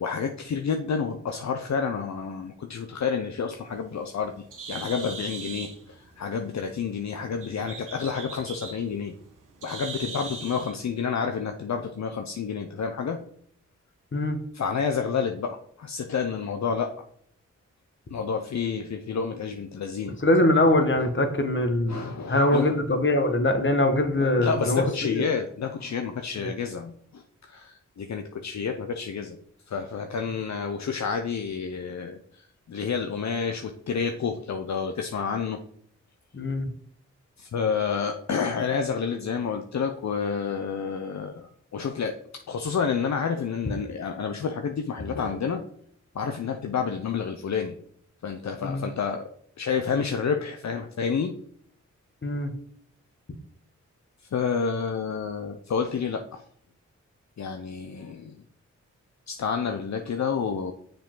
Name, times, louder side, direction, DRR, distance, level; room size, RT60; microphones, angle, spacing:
voice 1, 0.0-9.1 9.6-13.2 14.5-16.9 18.1-20.2 21.9-22.8 24.2-29.4 29.7-35.6 37.4-45.6 46.1-47.7 48.2-49.2 49.6-51.3 54.3-56.4 57.4-58.4 59.3-60.7, left 6 dB, 60° left, 5 dB, 0.7 m, -29 dB
Bird, 3.4-10.7, right 4 dB, 85° right, 1.2 m, -41 dB
voice 2, 20.2-25.3 26.4-26.5 36.3-36.7 48.6-48.8 52.2-52.5, left 1 dB, 40° left, 6 dB, 1.4 m, -23 dB
6.7 x 5.2 x 3.8 m, 0.63 s
cardioid pair, 40°, 31 cm